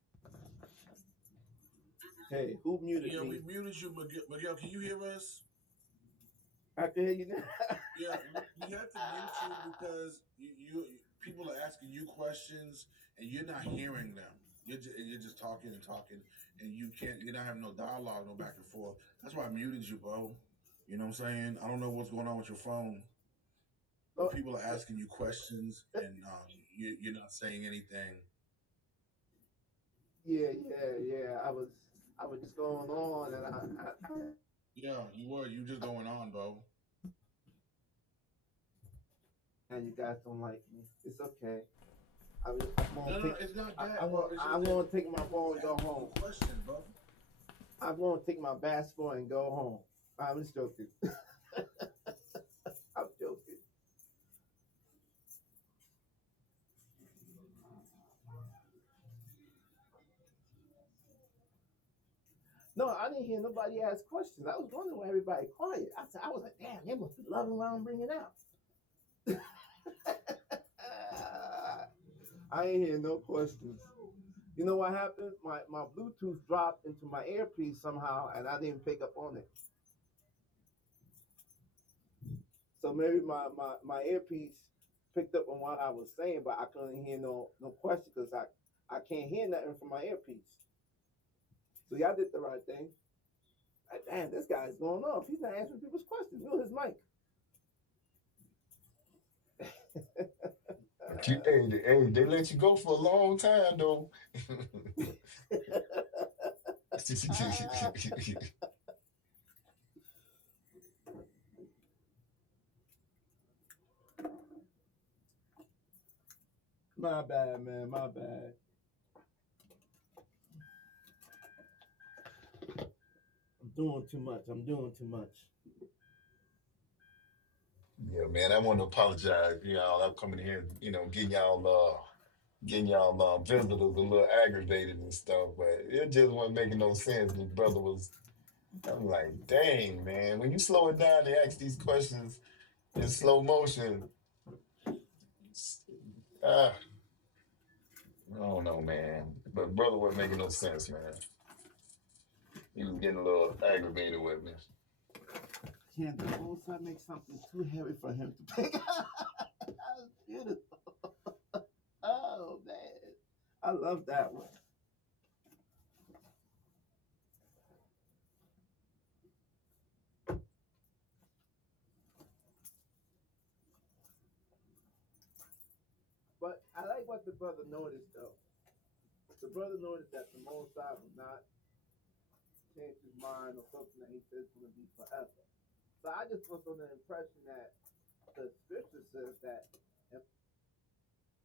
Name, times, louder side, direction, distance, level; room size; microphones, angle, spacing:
voice 1, 0.2-0.9 2.3-3.4 6.8-8.3 8.6-8.7 8.9-9.9 13.6-14.0 18.4-18.5 24.2-24.3 24.7-24.8 25.2-25.3 25.9-26.1 30.2-31.8 32.2-34.4 39.7-41.7 42.4-43.3 43.8-46.1 47.8-49.8 50.2-51.9 52.9-53.6 58.3-58.4 62.8-68.3 69.3-79.4 82.2-82.4 82.8-84.5 85.2-88.5 88.9-90.4 91.9-92.9 93.9-96.9 99.6-99.9 100.2-100.5 101.0-101.5 105.0-105.2 105.5-106.7 107.3-107.9 111.1-111.3 111.6-111.7 114.2-114.6 117.0-118.5 119.1-119.2 120.5-123.2 123.6-125.4 125.8-126.3 127.0-127.4 132.6-132.7 137.1-137.4 138.7-139.5 141.7-141.9 142.9-143.2 144.5-145.1 150.1-150.7 152.5-152.7 153.5-153.6 155.3-159.5 159.8-160.6 162.0-163.1 163.6-164.6 166.1-166.2 170.3-170.4 176.4-178.3 179.4-181.4 182.8-185.3 186.0-187.7 188.3-189.6 190.1-190.2, left 2 dB, 5° left, 0.4 m, -39 dB
voice 2, 2.0-2.3 3.0-5.4 8.0-14.4 14.7-20.4 20.9-23.1 24.3-28.2 34.8-36.6 43.1-44.8 45.1-46.9, right 2 dB, 15° right, 0.8 m, -43 dB
sound 1, 41.8-48.4, left 4 dB, 85° left, 0.6 m, -43 dB
voice 3, 101.2-104.8 107.0-108.3 128.0-132.1 132.6-138.0 138.8-142.3 143.0-144.0 145.5-146.1 146.4-146.8 148.3-151.2 152.8-154.6, left 5 dB, 70° left, 1.1 m, -30 dB
2.3 x 2.0 x 2.7 m
wide cardioid pair, 180°, 46 cm